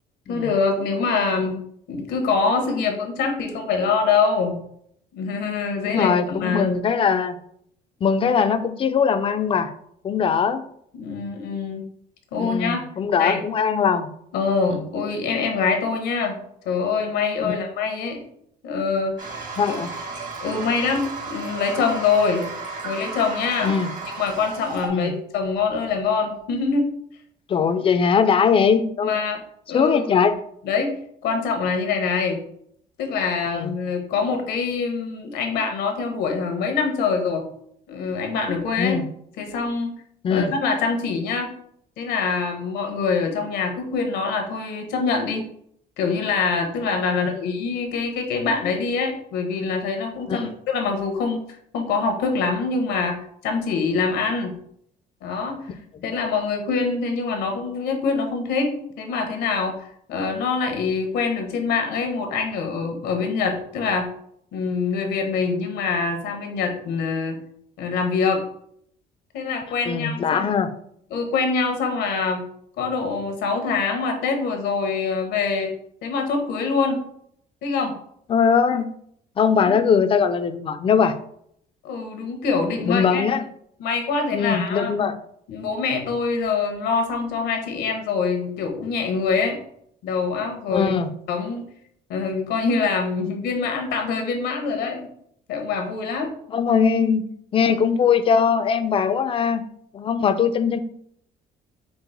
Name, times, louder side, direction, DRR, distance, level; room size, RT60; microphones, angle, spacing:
voice 1, 0.3-1.6 1.9-4.6 5.1-6.7 10.9-11.9 12.3-12.8 13.2-13.4 14.3-16.4 16.6-18.2 18.6-19.4 19.7-19.8 20.4-22.5 22.8-23.8 24.2-26.9 29.0-29.4 29.7-30.0 30.6-31.0 31.2-32.4 33.0-37.4 37.9-39.0 39.4-39.9 40.3-41.5 42.0-45.4 46.0-51.4 51.7-54.6 55.2-55.7 56.0-64.1 64.5-67.4 67.8-68.4 69.3-70.5 71.1-72.4 72.8-75.7 76.0-77.0 77.6-78.0 79.6-79.7 81.8-83.3 83.8-84.9 85.5-89.6 90.0-91.0 91.3-91.6 92.1-95.1 95.5-96.3, left 4 dB, 85° left, 4 dB, 0.9 m, -24 dB
voice 2, 5.8-7.4 8.0-9.7 10.0-10.7 12.4-14.1 14.7-14.8 17.4-17.6 19.6-19.9 23.6-23.9 24.9-25.1 27.5-29.1 29.7-30.3 33.5-33.7 38.8-39.1 40.2-40.5 47.1-47.3 50.3-50.4 55.9-56.0 69.9-70.7 78.3-78.9 79.4-81.1 82.8-83.5 84.3-85.2 90.7-91.1 96.5-99.6 99.9-100.8, left 6 dB, 30° left, 10 dB, 0.4 m, -21 dB
Toilet flush, 19.2-24.9, right 4 dB, 50° right, 1.2 m, -33 dB
4.6 x 2.1 x 3.8 m, 0.68 s
cardioid pair, 110°, 17 cm